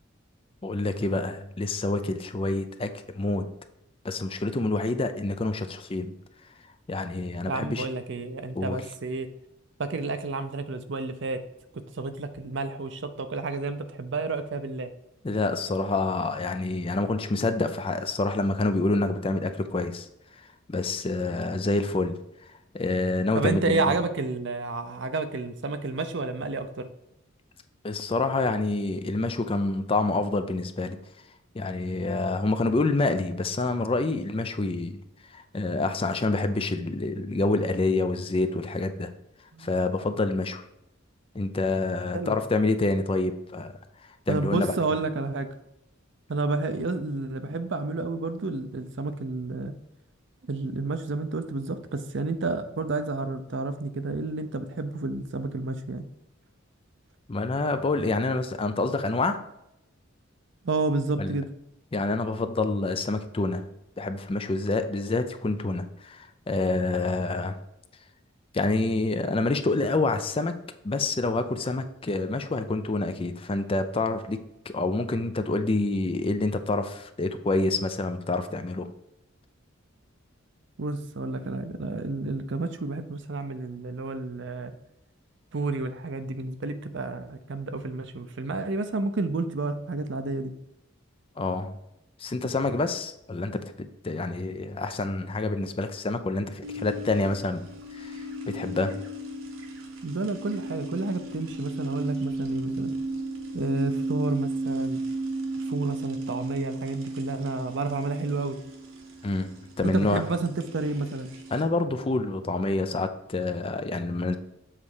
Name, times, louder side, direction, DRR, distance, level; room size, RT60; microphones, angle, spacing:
voice 1, 0.6-3.4 4.0-6.1 6.9-7.9 8.5-8.8 15.2-20.1 20.7-22.2 22.7-24.0 27.8-31.0 31.5-35.0 35.3-39.1 39.6-40.6 41.3-43.7 44.3-44.8 57.3-59.4 61.2-61.3 61.9-63.7 64.0-67.6 68.5-70.5 70.8-74.4 74.7-78.9 91.4-91.7 92.2-97.7 97.9-98.9 109.2-109.5 109.8-110.2 111.5-114.4, left 2 dB, 25° left, 9 dB, 0.4 m, -27 dB
voice 2, 7.5-9.3 9.8-11.4 12.0-14.9 23.3-26.9 39.5-39.7 42.1-42.4 44.3-45.5 46.3-49.7 50.5-56.0 60.6-61.5 80.8-84.7 85.5-90.5 100.0-102.9 103.5-105.0 105.7-108.6 109.8-111.3, right 3 dB, 60° right, 9 dB, 0.6 m, -30 dB
sound 1, 96.6-111.6, right 2 dB, 80° right, 1.2 m, -35 dB
7.4 x 4.1 x 4.9 m, 0.84 s
head